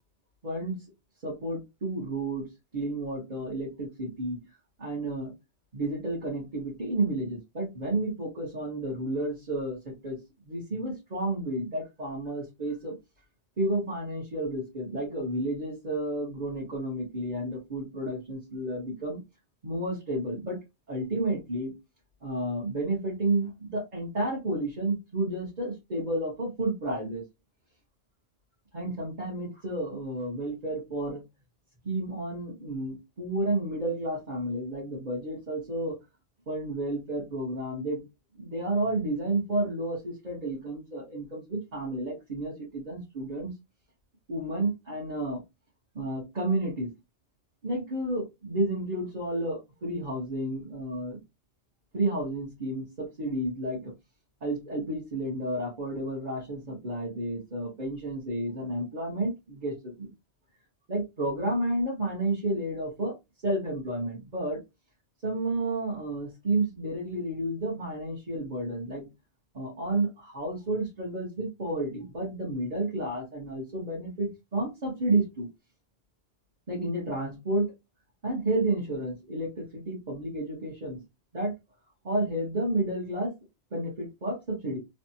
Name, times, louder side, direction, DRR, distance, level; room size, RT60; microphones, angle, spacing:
voice 1, 0.4-0.8 1.2-2.5 2.7-4.4 4.8-5.3 5.7-10.2 10.4-13.0 13.6-19.2 19.6-20.6 20.9-21.7 22.2-27.2 28.7-31.2 31.8-36.0 36.5-38.0 38.3-43.5 44.3-45.4 45.9-46.9 47.6-51.2 51.9-53.9 54.4-60.1 60.9-63.2 63.4-64.6 65.2-69.1 69.5-75.5 76.7-77.7 78.2-81.0 81.3-81.5 82.0-83.3 83.7-84.8, right 1 dB, 40° right, -5 dB, 1.3 m, -31 dB
3.3 x 2.5 x 2.8 m, 0.22 s
omnidirectional pair, 1.2 m